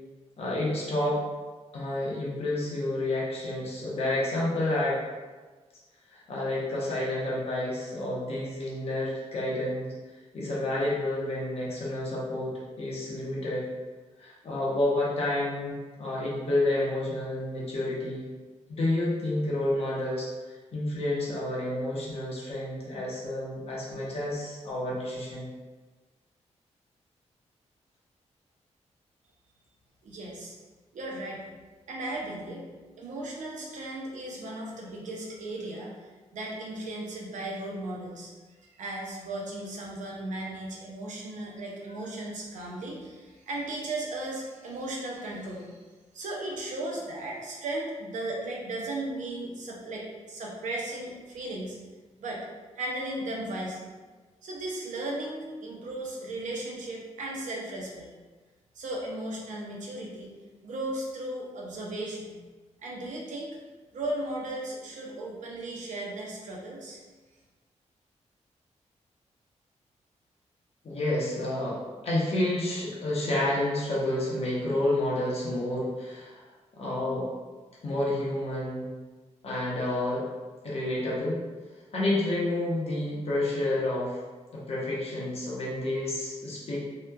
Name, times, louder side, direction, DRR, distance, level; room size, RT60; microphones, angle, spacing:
voice 1, 0.4-1.2 1.7-5.0 6.1-9.9 10.3-13.7 14.2-18.3 18.7-20.3 20.7-25.5 70.8-76.4 76.7-77.3 77.8-78.9 79.4-80.3 80.6-81.4 81.9-84.2 84.5-86.8, left 1 dB, 55° left, -6 dB, 0.8 m, -29 dB
voice 2, 30.0-30.5 30.9-31.4 31.9-32.7 33.0-35.9 36.3-38.3 38.8-45.8 46.1-51.8 52.2-52.4 52.8-53.9 54.4-58.1 58.7-60.3 60.6-62.4 62.8-63.6 63.9-67.0, right 1 dB, 85° right, -2 dB, 0.6 m, -36 dB
2.8 x 2.2 x 2.3 m, 1.3 s
wide cardioid pair, 115°, 12 cm